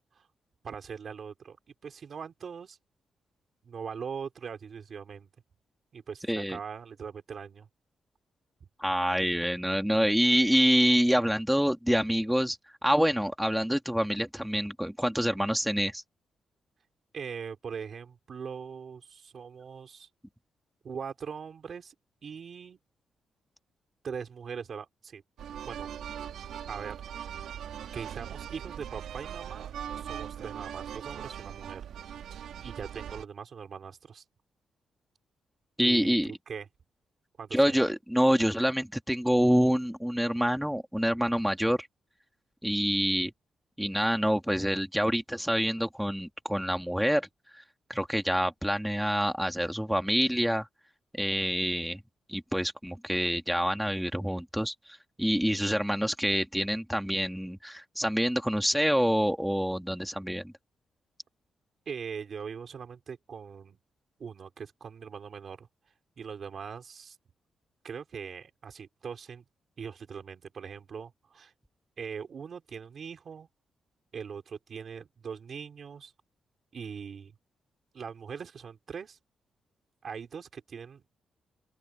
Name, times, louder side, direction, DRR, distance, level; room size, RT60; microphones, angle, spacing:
voice 1, 0.6-1.6 1.8-2.8 3.6-5.3 5.9-7.7 17.1-20.1 20.8-21.9 22.2-22.8 24.0-25.2 25.6-25.9 26.7-27.0 27.9-31.8 32.6-34.2 35.8-36.7 37.4-37.8 61.9-63.8 64.2-65.7 66.2-67.2 67.8-69.4 69.8-71.5 72.0-73.5 74.1-76.1 76.7-77.3 77.9-79.2 80.0-81.0, right 6 dB, 40° right, 3.9 m, -41 dB
voice 2, 6.3-6.6 8.8-12.6 12.8-16.0 35.8-36.3 37.5-41.9 42.6-43.3 43.8-47.3 47.9-50.7 51.1-52.0 52.3-54.7 55.2-60.5, equal, ahead, 2.1 m, -26 dB
sound 1, 25.4-33.3, right 9 dB, 75° right, 1.6 m, -40 dB
open air
wide cardioid pair, 175°, 0 cm